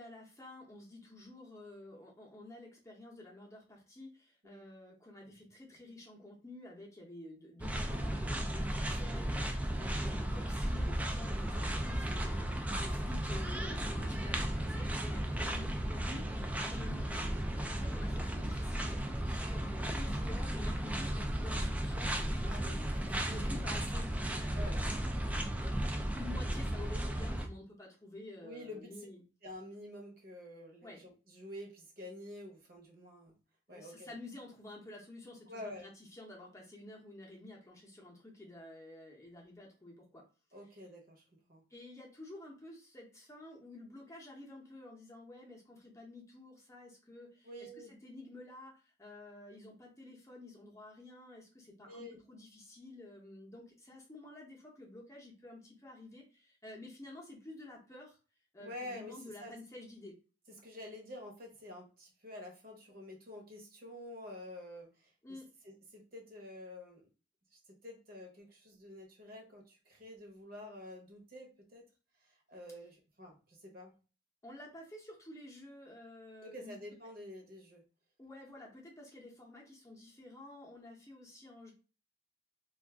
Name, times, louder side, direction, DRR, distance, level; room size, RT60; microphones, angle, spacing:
voice 1, 0.0-22.1 22.4-22.8 23.2-29.2 30.8-31.0 33.7-40.3 41.7-58.2 58.5-60.2 65.2-65.5 74.4-76.8 78.2-81.7, left 2 dB, 15° left, -1 dB, 0.7 m, -51 dB
sound 1, 7.6-27.5, right 1 dB, 10° right, 0.3 m, -35 dB
voice 2, 22.5-23.5 24.5-24.8 28.4-29.1 29.4-33.3 33.7-34.1 35.5-35.9 40.5-41.2 41.5-41.6 47.4-47.9 51.9-52.2 58.6-59.5 60.5-65.1 65.6-67.1 67.5-71.8 72.2-73.9 76.4-77.8, left 1 dB, 50° right, 1 dB, 0.9 m, -49 dB
2.4 x 2.3 x 3.4 m, 0.35 s
head